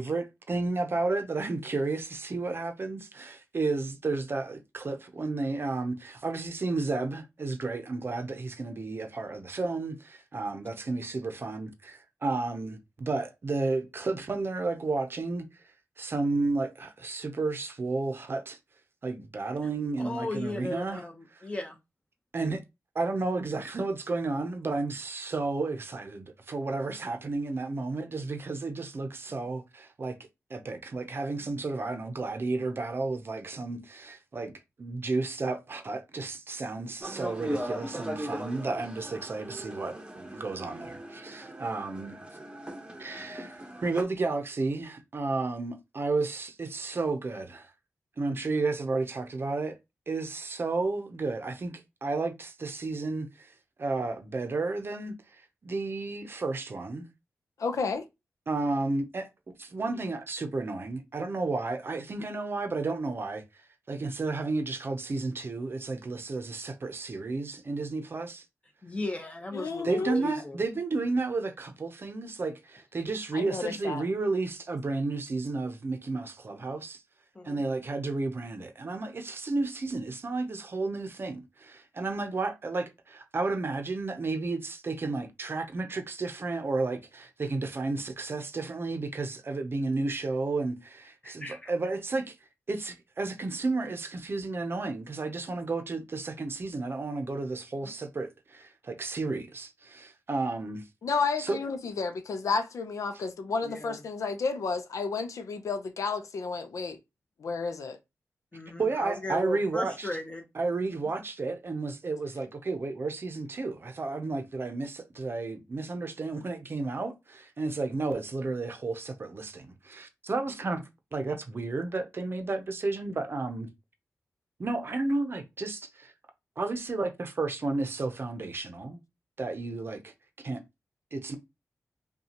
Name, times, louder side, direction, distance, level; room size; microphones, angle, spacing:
voice 1, 0.0-15.6 16.0-18.6 19.0-21.1 21.3-21.4 22.3-22.6 22.9-30.2 30.5-34.5 34.8-42.2 43.0-47.7 48.2-49.8 50.1-53.5 53.8-57.1 58.5-59.3 59.6-68.4 69.8-77.0 77.4-92.4 92.7-100.9 101.4-101.6 108.8-110.1 110.5-123.7 124.6-126.1 126.6-129.0 129.4-130.1 130.4-130.6 131.1-131.4, right 3 dB, 45° right, 0.7 m, -32 dB
voice 2, 20.0-21.8 68.8-70.6 77.3-77.6 91.2-91.7 97.8-97.9 103.6-104.0 108.5-110.4, left 2 dB, 20° left, 0.9 m, -36 dB
train door closing tokyo, 37.0-44.0, right 1 dB, 20° right, 0.8 m, -39 dB
voice 3, 57.6-58.0 69.5-70.2 73.3-74.0 101.0-107.0 107.4-108.0, left 4 dB, 75° left, 0.6 m, -31 dB
5.5 x 2.3 x 2.9 m
wide cardioid pair, 115°, 5 cm